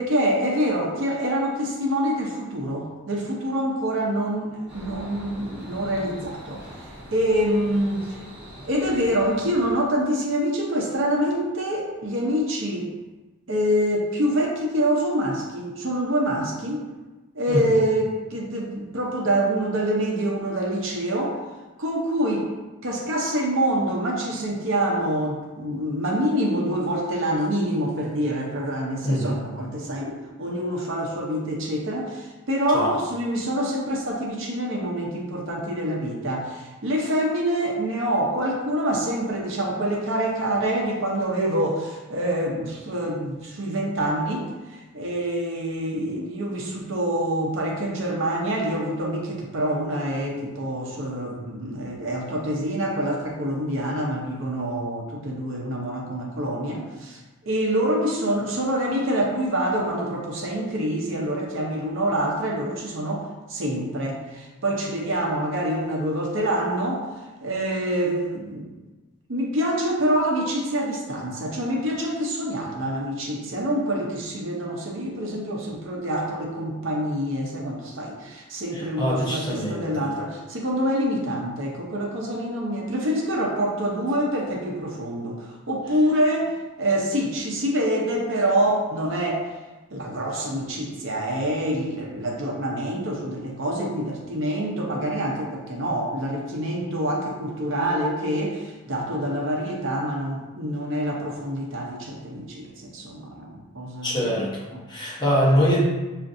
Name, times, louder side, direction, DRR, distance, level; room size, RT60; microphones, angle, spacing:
voice 1, 0.0-6.6 7.1-8.0 8.6-12.9 13.5-16.9 17.3-21.4 21.8-22.5 22.8-67.1 67.4-68.7 69.3-89.4 89.9-104.3 104.7-104.8, right 1 dB, 65° right, -1 dB, 0.7 m, -26 dB
sound 1, 4.7-9.7, equal, 25° right, 1.4 m, -42 dB
voice 2, 17.5-17.8 29.0-29.4 32.7-32.8 78.7-80.1 104.0-105.8, equal, 20° left, -6 dB, 0.9 m, -24 dB
5.7 x 2.5 x 2.6 m, 1.2 s
head